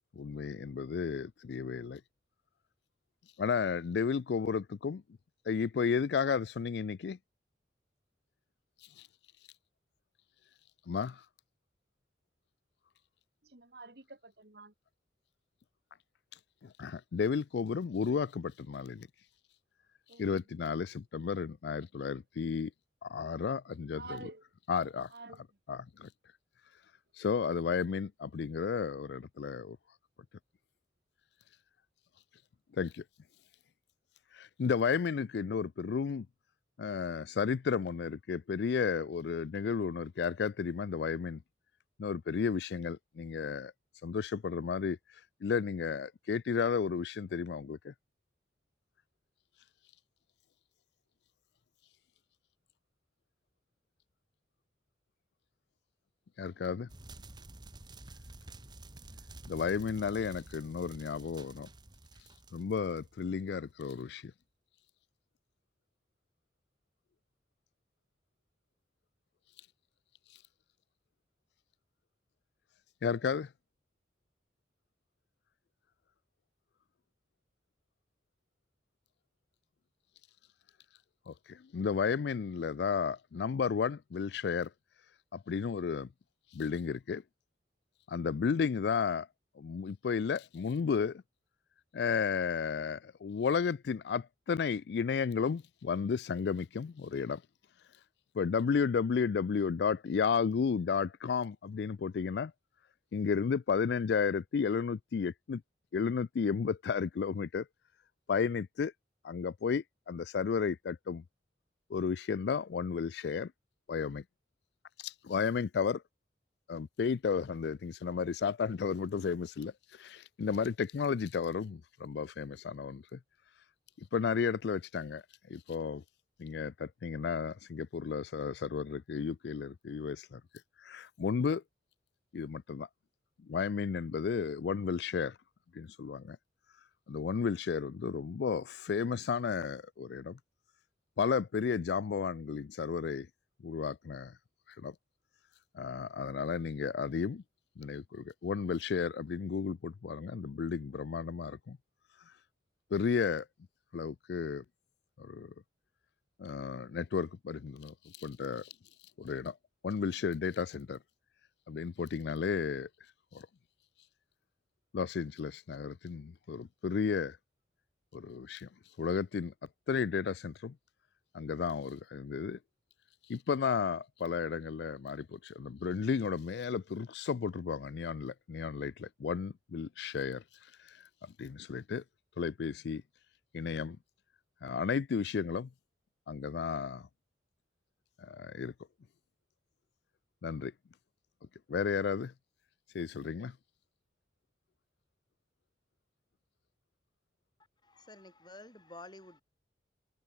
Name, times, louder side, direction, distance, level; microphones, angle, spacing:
voice 1, 0.1-2.0 3.4-5.0 5.5-7.2 8.8-9.1 10.9-11.3 16.6-19.1 20.2-22.7 23.0-24.0 24.7-25.1 25.7-26.1 27.1-29.8 32.7-33.0 34.3-36.3 36.8-41.4 42.0-43.7 44.0-47.9 56.4-56.9 59.5-61.7 62.5-64.3 70.3-70.4 73.0-73.5 81.3-84.7 85.3-86.1 86.5-87.2 88.1-89.3 89.6-91.2 91.9-97.4 98.3-102.5 103.1-105.6 105.9-107.7 108.3-108.9 109.2-111.2 111.9-113.5 113.9-114.2 115.0-116.0 116.7-123.2 124.0-125.2 125.5-126.0 126.4-130.4 130.8-131.6 132.3-132.9 133.5-135.4 135.7-136.4 137.1-140.4 141.2-143.3 143.6-144.3 144.7-144.9 145.7-147.4 147.8-151.8 152.9-153.5 153.9-154.6 155.2-155.5 156.4-158.7 159.2-159.6 159.8-161.0 161.7-162.9 163.3-163.5 164.9-167.4 168.1-168.7 169.0-169.5 169.9-170.7 171.3-172.6 173.3-182.0 182.4-183.0 183.5-184.0 184.6-185.7 186.3-187.1 188.2-188.7 190.4-190.7 191.7-192.3 192.9-193.5, left 6 dB, 70° left, 0.3 m, -33 dB
voice 2, 13.4-14.7 20.1-20.3 24.0-24.4 25.1-25.4, right 3 dB, 65° right, 2.5 m, -48 dB
sound 1, 56.9-63.7, right 2 dB, 25° right, 3.8 m, -51 dB
voice 3, 197.8-199.4, left 2 dB, 25° left, 7.8 m, -51 dB
head